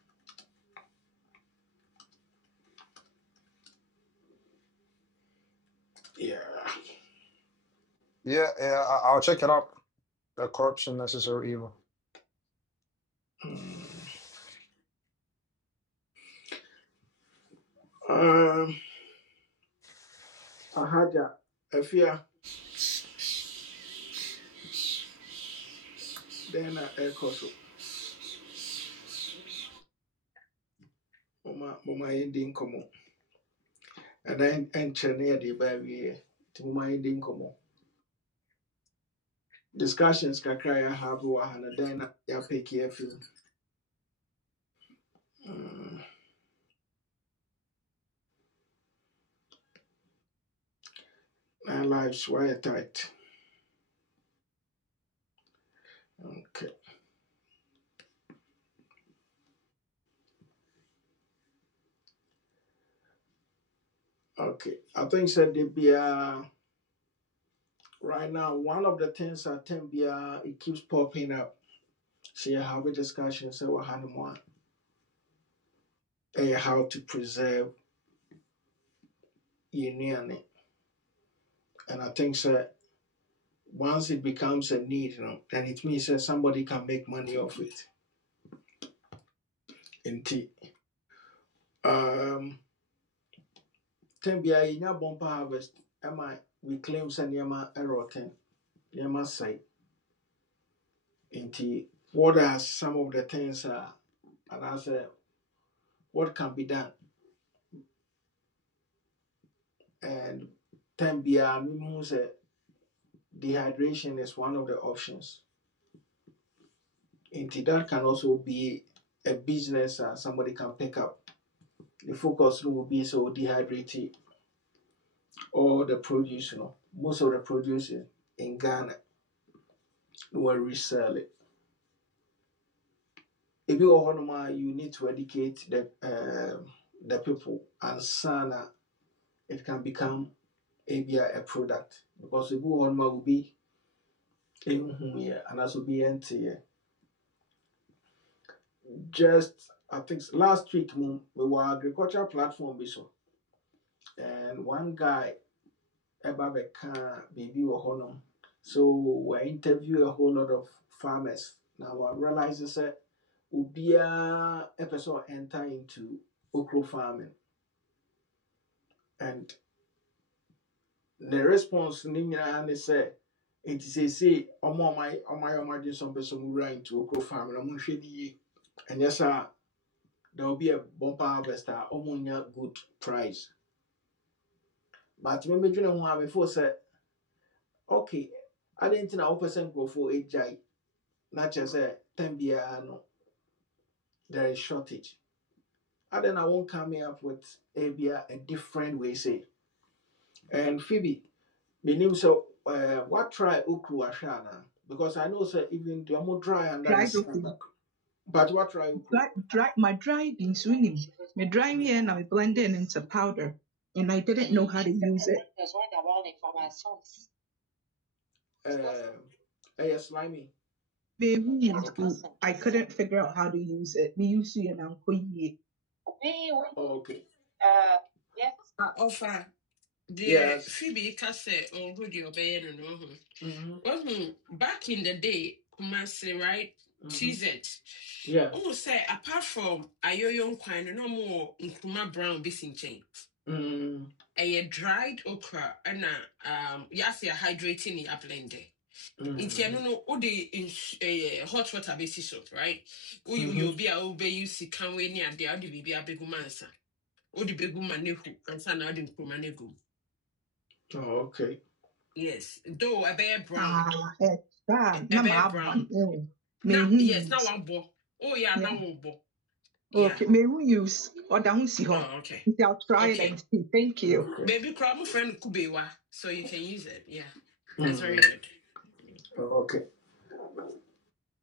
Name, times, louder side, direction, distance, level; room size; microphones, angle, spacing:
voice 1, 6.1-7.0 11.2-11.4 13.4-14.2 16.2-16.6 18.0-19.1 20.7-21.3 21.7-22.2 26.4-27.5 31.4-32.8 33.9-36.2 36.5-37.5 39.7-43.2 45.4-46.1 51.6-53.1 56.2-56.9 64.4-66.5 68.0-71.5 72.4-74.4 76.3-77.7 79.7-80.4 81.9-82.6 83.7-87.8 90.0-90.4 91.8-92.6 94.2-95.7 96.0-98.3 98.9-99.6 101.3-101.8 102.1-103.9 104.5-105.1 106.1-106.9 107.7-107.8 110.0-110.5 111.0-112.3 113.3-115.4 117.3-118.8 119.2-121.1 122.0-124.1 125.4-128.0 128.4-128.9 130.3-131.2 133.7-136.7 137.0-138.7 139.5-140.3 140.9-141.8 142.2-143.4 144.7-146.6 148.8-149.5 149.9-153.0 154.2-155.3 156.2-158.2 158.7-160.6 161.0-161.5 161.8-162.9 163.5-166.2 166.5-167.3 169.2-169.4 171.2-173.1 173.6-178.3 178.9-179.5 180.3-182.7 183.0-183.5 185.2-186.7 187.9-188.4 188.8-190.5 191.3-193.0 194.3-195.1 196.1-199.4 200.5-201.1 201.8-202.4 202.7-204.6 204.9-207.5 208.3-209.2 214.4-214.6 218.6-219.2 219.8-220.5 226.8-227.2 230.3-230.6 233.4-233.8 237.0-237.3 238.3-238.6 243.5-244.1 249.2-249.6 253.4-253.7 260.9-261.6 274.0-274.5 277.8-278.3 279.3-279.8 280.3-280.8, left 1 dB, 55° left, 0.9 m, -29 dB
voice 2, 8.2-9.6 10.4-11.7 13.6-14.6 20.2-20.8, left 2 dB, 15° left, 0.5 m, -28 dB
sound 1, 22.4-29.8, right 7 dB, 75° right, 1.4 m, -39 dB
voice 3, 206.9-207.5 209.1-211.1 211.4-213.5 213.9-217.0 218.8-218.9 221.2-225.5 226.2-226.9 227.6-228.0 228.4-228.5 263.6-264.4 264.7-266.3 266.6-267.5 268.6-268.7 269.9-272.1 272.5-274.3, right 4 dB, 50° right, 0.5 m, -26 dB
voice 4, 228.8-229.5 230.1-236.7 237.1-243.2 244.4-248.7 248.9-249.1 249.4-256.7 257.3-259.7 262.2-263.8 265.1-265.8 266.7-267.9 268.2-269.2 269.9-270.2 271.9-272.4 273.0-273.3 274.4-277.4 277.9-278.2 279.0-279.2, left 5 dB, 90° left, 0.8 m, -32 dB
4.2 x 3.0 x 4.0 m
head